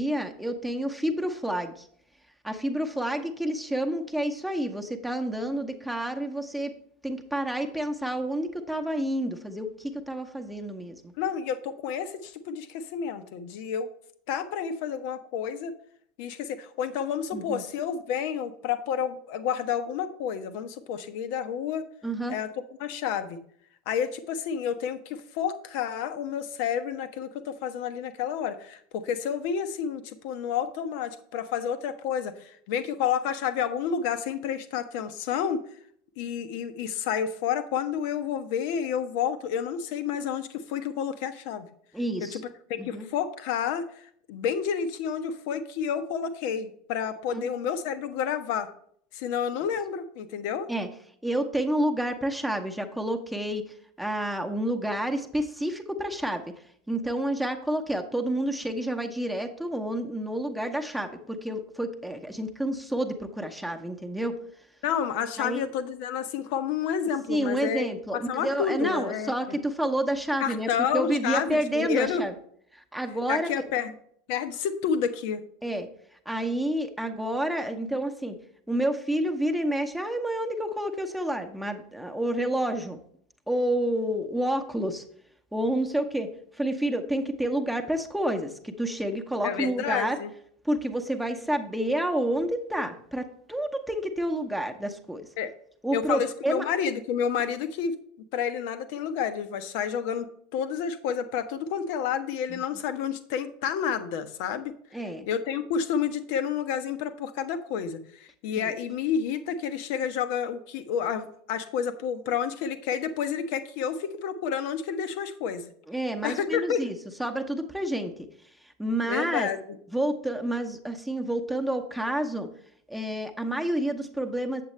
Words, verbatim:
eu tenho fibroflag. A fibroflag que eles chamam que é isso aí, você tá andando de carro e você tem que parar e pensar onde que eu tava indo, fazer o que que eu tava fazendo mesmo. Não, e eu tô com esse tipo de esquecimento, de eu tá para ir fazer alguma coisa e esquecer. Ou então, vamos supor, uhum. se eu venho para guardar alguma coisa, vamos supor, cheguei da rua, uhum. é, eu tô com uma chave. Aí é tipo assim, eu tenho que focar o meu cérebro naquilo que eu tô fazendo ali naquela hora. Porque se eu vim assim, tipo, no automático para fazer outra coisa, vem aqui e coloco a chave em algum lugar sem prestar atenção e, e, e saio fora, quando eu vou ver, eu volto, eu não sei mais aonde que foi que eu coloquei a chave. Isso. Eu tipo, tenho que focar bem direitinho onde foi que eu coloquei, para poder o meu cérebro gravar. Senão eu não lembro, entendeu? É, eu tenho um lugar para chave, já coloquei uh, um lugar específico para chave. Então eu já coloquei, ó, todo mundo chega e já vai direto no lugar da chave, porque foi, é, a gente cansou de procurar chave, entendeu? Não, a chave Aí, eu tô dizendo assim como um exemplo. Sim, um é, exemplo. Mas eu, tudo, não, né? Só que tu falou da chave, Cartão, né? Porque eu vivia chave, perdendo dinheiro. a chave. Agora aqui é, perde-se tudo aqui. É, aí agora, então assim, o meu filho vira e mexe, ai mãe, onde que eu coloquei o celular? O relógio, ou o óculos, ou não sei o quê. Eu falei, filho, tem que ter lugar para as coisas, que tu chega e coloca é no lugar, porque você vai saber aonde tá. Para tudo tem que ter o lugar das coisas. É, o eu problema... falo isso com o meu marido, que o meu marido que para ele nada tem lugar, ele vai sair jogando todas as coisas para tudo quanto é lado e ele não sabe onde tem, tá nada, sabe? É. Eu tenho o costume de ter um lugarzinho para pôr cada coisa. E, e me irrita que ele chega e joga o que, a, as coisas para onde que ele quer e depois ele quer que eu fique procurando onde que ele deixou as coisas. É, mais ou menos isso. Sobra tudo pra gente. Mas, volta, mas assim, voltando ao caso, é, a maioria dos problemas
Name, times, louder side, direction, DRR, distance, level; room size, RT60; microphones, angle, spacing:
voice 1, 0.0-1.9 2.4-6.7 7.0-11.0 17.3-17.6 22.0-22.4 41.9-42.4 42.8-43.1 47.3-47.4 50.7-50.9 51.2-53.6 54.0-56.4 56.9-64.4 65.4-65.6 67.3-72.3 72.7-73.5 75.6-75.9 76.3-78.4 78.7-83.0 83.5-85.0 85.5-90.2 90.6-95.3 95.8-96.7 102.5-102.6 104.9-105.3 108.6-108.7 115.9-116.9 117.2-118.1 118.8-119.5 119.9-122.5 122.9-124.6, right 1 dB, 5° right, 4 dB, 0.9 m, -29 dB
voice 2, 11.2-13.9 14.3-15.7 16.2-21.8 22.3-22.5 22.8-23.4 23.9-35.6 36.2-41.7 42.2-42.4 42.7-48.7 49.1-50.7 64.8-69.6 70.4-72.2 73.3-73.9 74.3-75.4 89.4-90.3 95.4-95.5 95.9-97.9 98.3-104.7 105.3-115.6 116.2-116.9 119.1-119.8, left 8 dB, 55° left, 11 dB, 0.8 m, -30 dB
7.9 x 7.6 x 3.1 m, 0.63 s
figure-of-eight pair, 80°, 0 cm